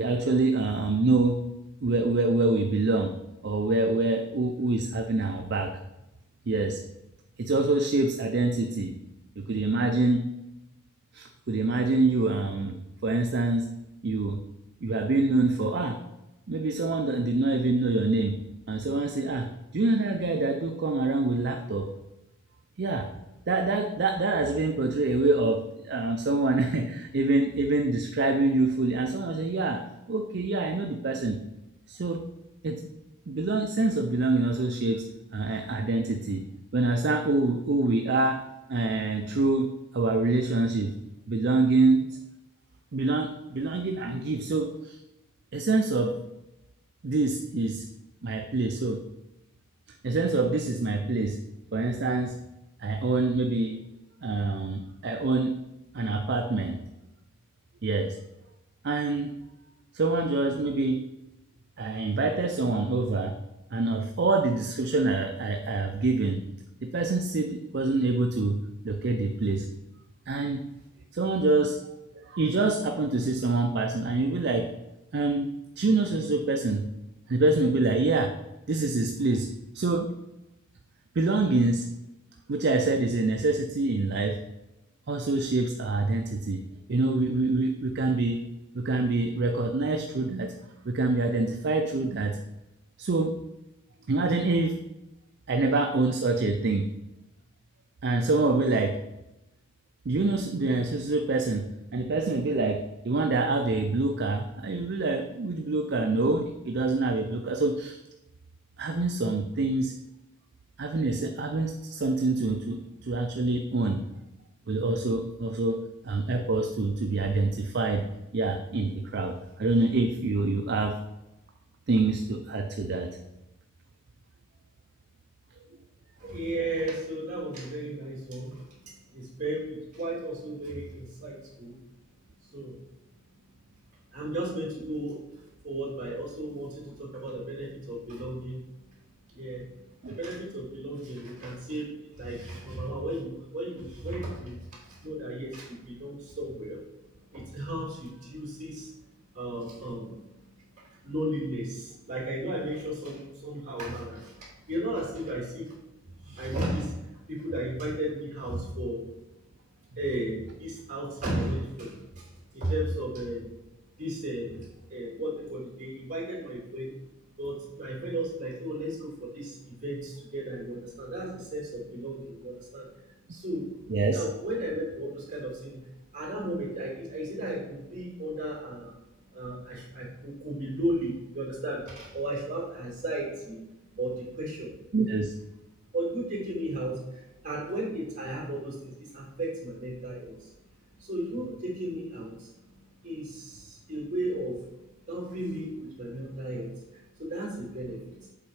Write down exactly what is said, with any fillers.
actually um, know where, where, where we belong, or where, where who, who is having our back. Yes, it also shapes identity. You could imagine, could imagine you, um, for instance, you you are being known for, ah, maybe someone that did not even know your name, and someone say, ah, do you know that guy that do come around with laptop? Yeah, that that that, that has been portrayed a way of um, someone even even describing you fully, and someone say, yeah, okay, yeah, I know the person. So it belong sense of belonging also shapes uh, identity. When I say who, who we are uh, through our relationship, belonging, belong, belonging and give. So a sense of this is my place. So a sense of this is my place. For instance, I own maybe um, I own an apartment. Yes, and someone just maybe I invited someone over, and of all the description I, I, I have given, the person still wasn't able to locate the place. And someone just, you just happen to see someone passing, and you'll be like, um, do you know so so person? And the person will be like, yeah, this is his place. So belongings, which I said is a necessity in life, also shapes our identity. You know, we, we, we, we can be we can be recognized through that, we can be identified through that. So imagine if I never owned such a thing, and someone will be like, do you know the so so person? And the person will be like, the one that have a blue car, and you'll be like, which blue car? No, he doesn't have a blue car. So having some things, having a se- having something to, to, to actually own will also also um, help us to, to be identified, yeah, in the crowd. I don't know if you you have things to add to that. Yeah, so that was a very nice one. It's very, it's quite also very insightful. So I'm just going to go forward by also wanting to talk about the benefits of belonging. Yeah, the benefits of belonging, we can say, like, number one, when you when you when you know that yes, you belong somewhere, it helps reduces um, um loneliness. Like I know I mentioned some somehow now that you're not as if I see I know these people that invited me out for uh, this outing I went for in terms of uh, this uh, uh, what they call it. They invited my friend, but my friend also like, no, let's go for this event together. You understand? That's the sense of belonging. You understand? So now, Yes. when I went for all those kind of things, at that moment, I, I said that I could be under, uh, uh, I, sh- I could, could be lonely. You understand? Or I should have anxiety or depression. Yes. But you taking me out, and when it I have all those things, it affects my mental health. So you taking me out is a way of helping me with my mental health. So that's a benefit.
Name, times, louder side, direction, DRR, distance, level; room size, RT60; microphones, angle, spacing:
voice 1, 0.0-1.4 1.8-3.1 3.4-5.8 6.5-6.8 7.4-8.9 9.4-10.3 11.1-12.8 13.0-13.7 14.0-14.4 14.8-16.0 16.5-18.4 18.7-21.9 22.8-23.1 23.5-31.4 31.9-32.2 32.6-32.8 33.3-35.0 35.3-36.4 36.7-40.9 41.3-42.1 42.9-45.0 45.5-46.2 47.0-47.8 48.2-49.0 50.0-51.4 51.7-52.4 52.8-53.8 54.2-55.6 55.9-56.8 57.8-58.2 58.8-59.3 59.9-61.0 61.8-63.4 63.7-66.4 66.8-68.6 68.8-69.7 70.3-70.6 71.1-71.8 72.1-74.7 75.1-75.5 75.8-76.9 77.3-78.4 78.7-79.5 79.7-80.1 81.2-81.9 82.5-84.4 85.1-86.6 86.9-88.4 88.7-90.5 90.8-92.4 93.0-93.3 94.1-94.8 95.5-96.9 98.0-99.0 100.1-108.0 108.8-109.9 110.8-114.0 114.7-118.0 118.3-121.0 121.9-123.2 140.0-140.2 173.9-174.2 184.9-185.3, right 3 dB, 50° right, 5 dB, 0.5 m, -26 dB
voice 2, 126.2-131.8 132.5-132.8 134.1-135.2 135.6-138.6 139.3-139.7 140.0-146.8 147.3-148.9 149.3-150.2 151.0-155.7 156.2-159.0 160.0-163.5 164.0-167.0 167.4-172.9 173.3-173.7 174.1-175.8 176.1-178.9 179.3-183.6 184.0-184.7 185.9-190.5 191.0-192.5 193.0-194.6 195.1-196.7 197.2-198.3, right 1 dB, 35° right, -4 dB, 2.8 m, -34 dB
7.4 x 4.2 x 4.8 m, 0.95 s
head